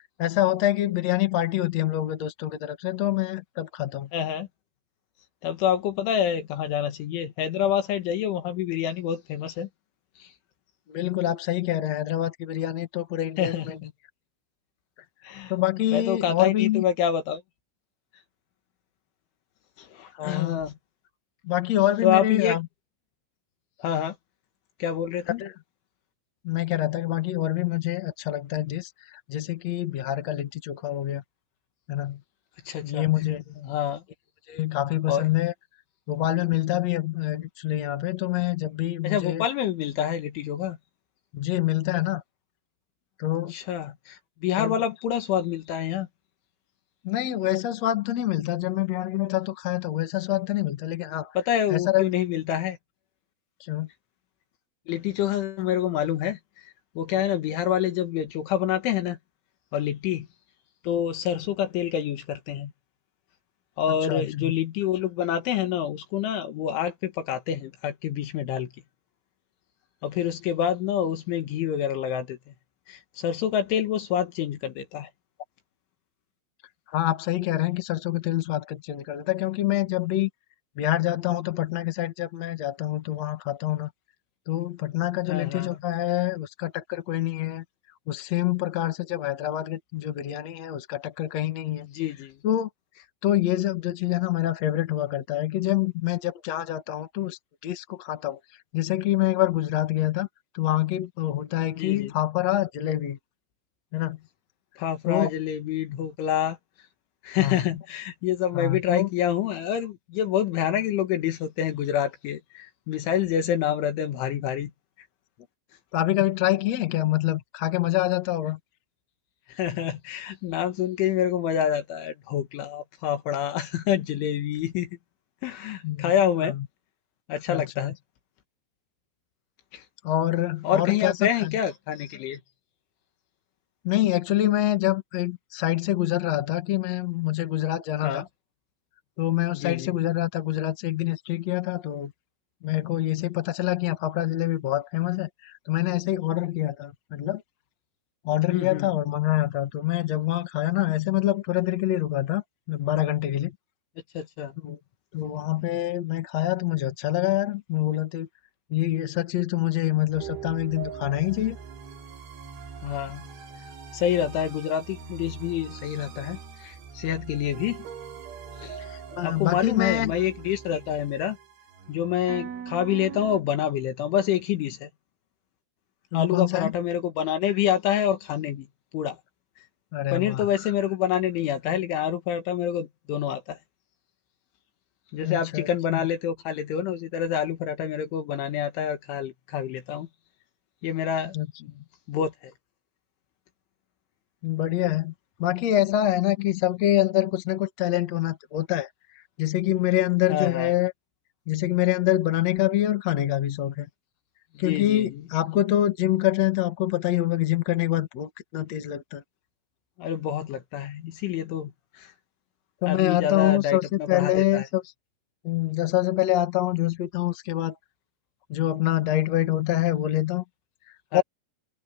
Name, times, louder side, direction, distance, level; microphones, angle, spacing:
voice 1, 0.2-4.1 10.9-13.9 15.5-16.8 20.1-20.6 21.4-22.7 25.4-25.5 26.4-31.2 31.9-32.2 32.8-33.6 34.5-35.5 36.1-39.4 41.3-42.2 43.2-43.5 44.6-44.8 47.0-51.4 51.7-52.0 53.6-53.9 57.1-57.2 63.9-64.5 76.9-80.3 80.8-83.9 84.5-87.6 88.1-91.9 92.4-92.7 93.2-98.4 98.7-100.3 100.5-103.2 103.9-104.2 105.0-105.3 107.4-107.6 108.5-109.1 115.9-118.6 125.8-126.1 126.4-126.7 127.5-127.9 130.0-131.6 133.8-138.2 139.2-142.1 142.6-147.4 148.2-153.5 154.6-154.8 155.1-158.3 158.7-161.6 168.4-170.1 176.1-176.7 179.9-180.7 185.2-186.1 191.3-191.5 191.7-191.8 194.4-195.1 195.4-198.9 199.4-200.9 201.5-203.9 204.6-209.2 212.8-214.8 215.4-217.7 218.5-220.4 221.1-221.2, left 14 dB, 60° left, 1.9 m, -26 dB
voice 2, 4.1-4.5 5.4-9.7 10.2-10.3 13.4-13.7 15.2-15.5 15.9-17.4 19.8-20.7 22.0-22.6 23.8-24.2 24.8-25.4 32.7-33.0 33.6-34.0 35.1-35.2 39.0-40.8 43.5-46.1 51.4-52.8 54.9-56.4 57.0-59.2 59.7-60.3 60.8-62.7 63.8-68.7 70.0-72.4 72.9-75.1 85.3-85.8 91.9-92.4 101.8-102.1 104.8-106.6 107.2-114.7 119.5-124.9 125.4-126.6 127.3-128.0 129.7-129.8 130.6-132.4 138.0-138.2 139.5-140.0 148.5-148.9 154.2-154.6 162.8-163.2 163.9-167.8 168.6-168.8 169.2-171.4 171.9-174.9 176.1-178.7 178.9-179.2 180.1-183.6 185.1-190.1 190.8-191.3 191.6-191.7 192.1-192.5 200.3-200.7 204.6-205.2 210.0-212.1 212.9-214.7 221.1-221.2, left 10 dB, 80° left, 4.2 m, -27 dB
sound 1, 160.1-173.4, right 7 dB, 80° right, 6.2 m, -41 dB
omnidirectional pair, 5.5 m